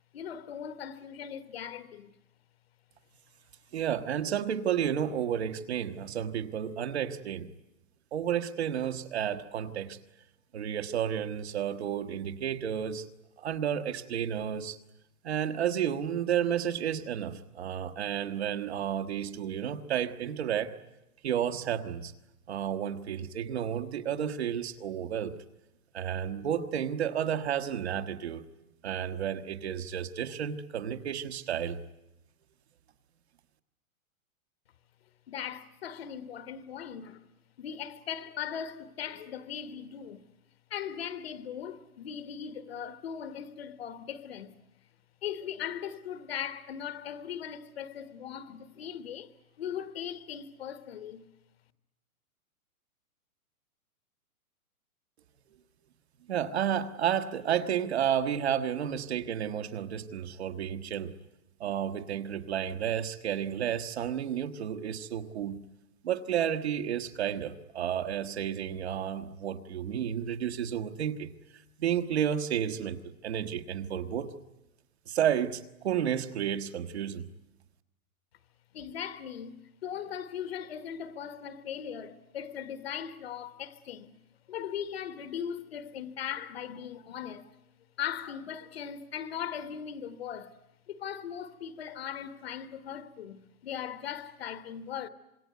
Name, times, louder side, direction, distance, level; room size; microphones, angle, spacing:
voice 1, 0.1-2.1 35.3-37.2 37.6-40.2 40.7-44.5 45.2-49.3 49.6-51.3 78.7-84.2 84.5-87.5 88.0-90.5 90.9-95.1, left 8 dB, 45° left, 1.3 m, -39 dB
voice 2, 3.7-7.5 8.1-10.0 10.5-13.1 13.4-14.8 15.2-20.7 21.2-22.1 22.5-25.4 25.9-28.4 28.8-31.8 56.3-61.1 61.6-65.6 66.0-71.3 71.8-74.3 75.1-77.2, right 9 dB, 45° right, 1.4 m, -31 dB
26.5 x 21.5 x 9.3 m
hypercardioid pair, 175°, 43 cm